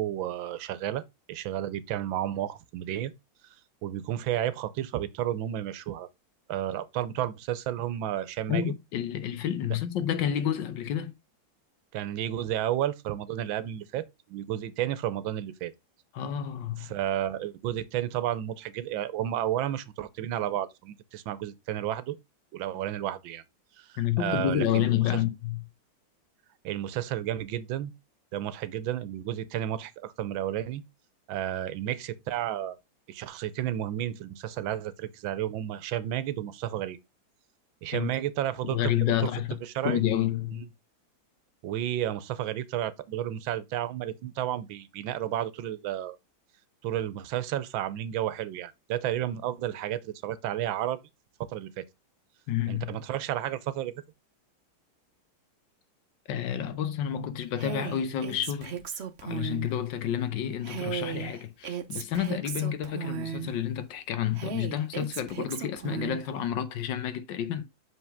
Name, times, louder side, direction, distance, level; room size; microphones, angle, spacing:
voice 1, 0.0-3.1 3.8-6.1 6.5-8.7 11.9-15.7 16.8-22.2 22.5-23.4 23.8-24.9 26.6-27.9 28.3-30.8 31.3-32.8 33.1-37.0 37.8-39.3 39.6-40.0 40.5-40.7 41.6-46.2 46.8-51.0 51.4-51.8 52.7-53.9, right 12 dB, 90° right, 1.5 m, -32 dB
voice 2, 8.5-11.1 16.1-16.9 24.0-25.6 37.9-38.1 38.7-39.6 39.8-40.7 52.5-53.0 56.3-67.7, left 10 dB, 75° left, 1.5 m, -29 dB
Female speech woman speaking, 57.6-59.7 60.6-63.5 64.3-66.2, right 8 dB, 55° right, 0.7 m, -36 dB
5.9 x 5.4 x 3.5 m
omnidirectional pair, 2.1 m